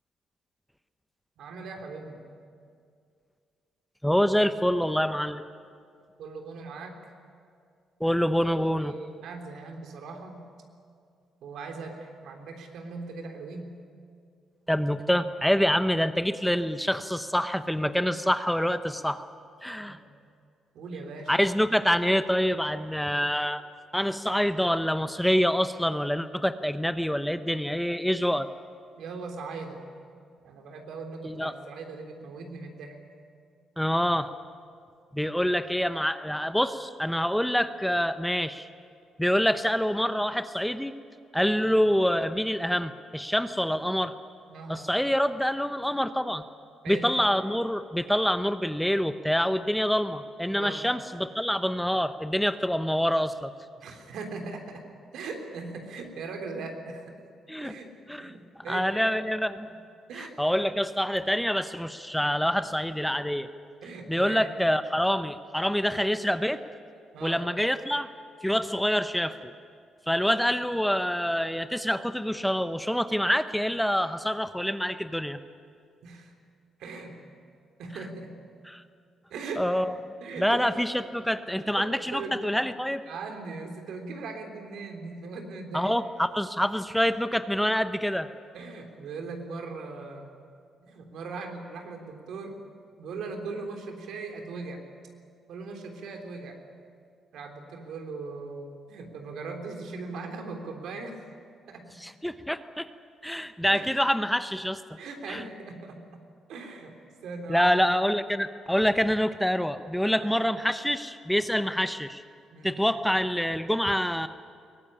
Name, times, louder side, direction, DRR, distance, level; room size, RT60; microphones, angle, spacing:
voice 1, 1.4-2.2 6.2-7.0 8.5-10.5 11.4-13.7 19.8-20.0 20.7-21.3 29.0-29.8 30.4-33.0 41.4-41.7 44.5-44.9 46.8-47.1 50.5-50.9 53.8-54.8 55.1-57.2 57.6-57.9 58.2-59.1 60.1-60.3 63.8-64.5 67.1-67.4 76.0-76.3 76.8-77.2 77.8-78.4 79.3-79.7 80.2-80.5 81.8-82.4 83.0-85.9 88.5-90.4 90.8-92.6 93.0-94.8 95.5-96.6 97.3-101.2 101.7-102.0 103.7-103.9 105.0-106.0 106.5-106.9 107.2-107.7 110.1-110.3 112.5-112.8, right 4 dB, 75° right, 4 dB, 3.5 m, -39 dB
voice 2, 4.0-5.4 8.0-8.9 14.7-19.2 19.6-20.0 21.3-23.6 23.9-28.5 31.2-31.5 33.8-34.3 35.1-38.7 39.2-40.9 41.3-44.1 44.7-46.4 46.9-53.5 57.5-57.7 58.1-58.3 58.7-59.7 60.2-63.5 64.1-66.6 67.2-68.1 68.4-69.4 70.1-75.4 78.7-78.8 79.6-80.0 80.4-83.0 85.7-88.3 102.0-102.9 103.2-104.8 105.3-105.4 107.5-112.2 112.6-114.3, equal, 5° left, 10 dB, 0.9 m, -26 dB
22.5 x 18.5 x 9.9 m, 2.3 s
cardioid pair, 90°, 0 cm